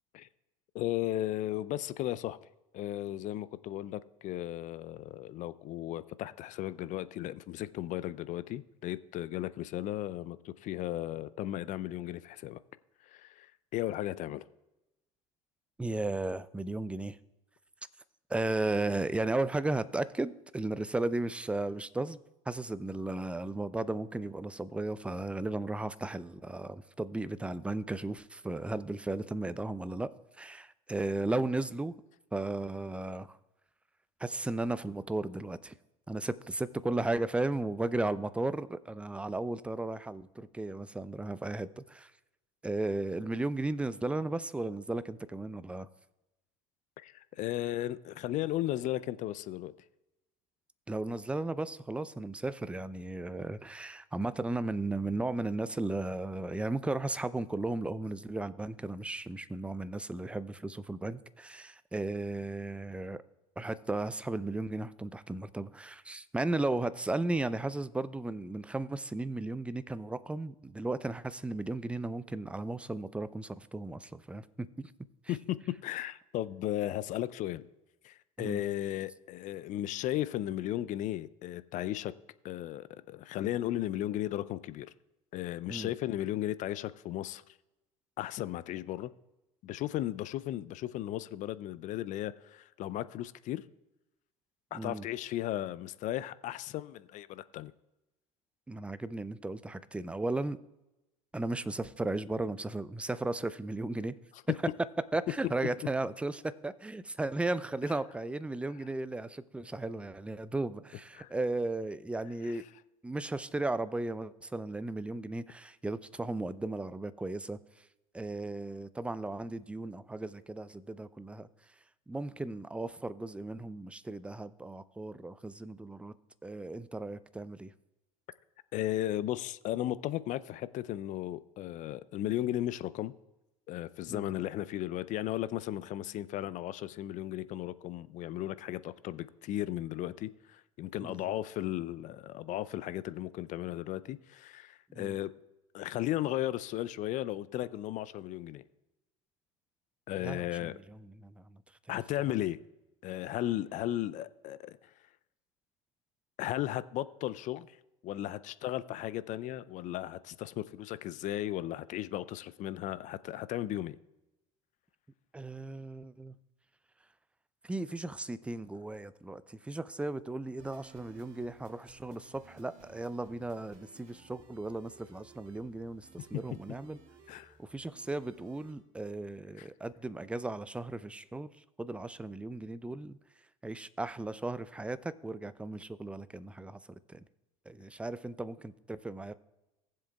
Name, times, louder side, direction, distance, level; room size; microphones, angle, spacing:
voice 1, 0.7-2.4 2.7-12.6 13.1-13.5 13.7-14.4 47.0-49.7 75.3-77.7 78.0-82.1 82.4-84.9 85.3-87.4 88.2-89.1 89.6-93.6 94.7-97.7 111.2-111.3 112.5-112.6 128.7-133.1 133.7-145.3 145.7-148.6 150.1-150.7 151.9-152.6 153.0-154.8 156.4-157.7 158.0-164.0 177.3-177.5 179.6-179.7, left 13 dB, 45° left, 0.5 m, -35 dB
voice 2, 15.8-17.2 18.3-22.2 22.5-30.1 30.4-32.0 32.3-33.4 34.2-35.8 36.1-42.1 42.6-45.9 50.9-63.2 63.6-74.9 75.2-75.4 78.4-78.6 85.7-85.9 94.7-95.0 98.7-100.6 101.3-104.2 105.1-112.6 113.0-117.6 118.1-121.5 122.1-126.1 126.4-127.7 134.1-134.3 141.0-141.2 144.9-145.2 150.2-151.6 165.3-166.3 167.6-177.0 177.6-183.2 183.6-186.8 187.1-187.2 187.7-189.3, right 2 dB, 5° right, 0.5 m, -35 dB
sound 1, 170.6-178.7, right 4 dB, 40° right, 2.6 m, -58 dB
19.0 x 7.6 x 2.3 m
hypercardioid pair, 75°, 18 cm